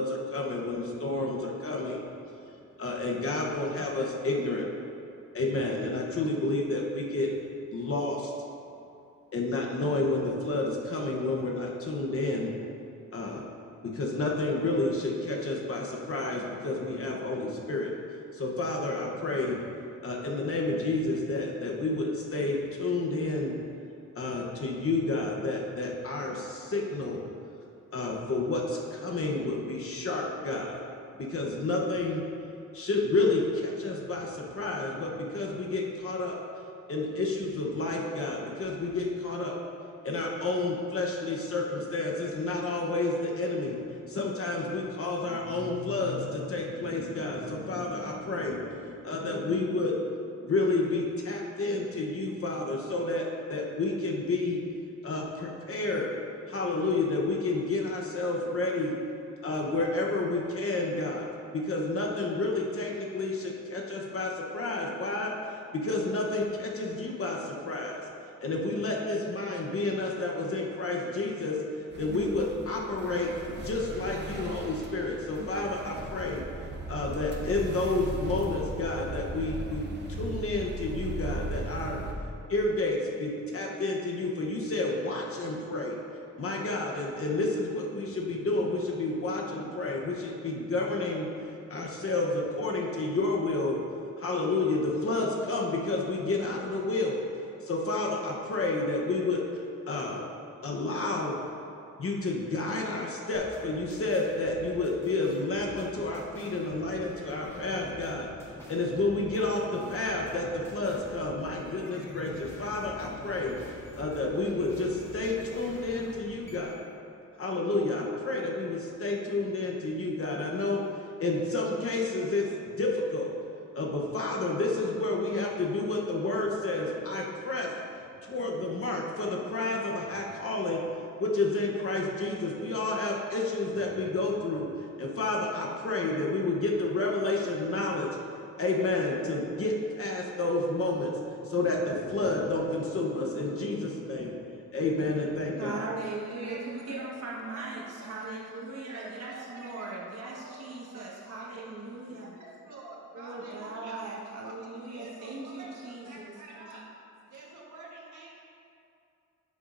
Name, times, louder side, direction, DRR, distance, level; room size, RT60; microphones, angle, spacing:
voice 1, 0.0-2.0 2.8-4.6 5.3-7.3 7.7-8.3 9.3-12.5 13.1-13.4 13.9-17.9 18.3-19.6 20.0-23.5 24.2-27.2 27.9-30.7 31.2-32.2 32.7-36.4 36.9-39.5 40.0-43.8 44.1-49.9 50.4-54.6 55.0-56.1 56.5-58.9 59.4-61.3 61.5-68.0 68.4-71.6 72.0-76.4 76.9-79.8 80.2-82.0 82.5-86.0 86.4-91.3 91.7-93.8 94.2-97.2 97.6-99.4 99.9-100.2 100.6-101.3 102.0-116.8 117.4-120.8 121.2-123.3 123.7-127.7 128.3-130.8 131.2-138.1 138.6-141.1 141.4-144.3 144.7-145.9, left 2 dB, 45° left, -1 dB, 0.9 m, -30 dB
sound 1, 71.9-82.1, right 2 dB, 35° right, 0.7 m, -37 dB
sound 2, 103.3-116.9, equal, 10° left, 1.5 m, -48 dB
voice 2, 145.6-152.3 153.1-156.7, right 2 dB, 55° right, -4 dB, 1.4 m, -39 dB
voice 3, 146.4-146.7 147.3-147.9 148.9-150.0 150.3-150.6 150.9-151.1 151.4-151.5 152.1-154.0 154.4-156.8 157.2-158.3, right 2 dB, 70° right, -3 dB, 1.4 m, -47 dB
9.4 x 7.1 x 2.6 m, 2.6 s
wide cardioid pair, 155°, 31 cm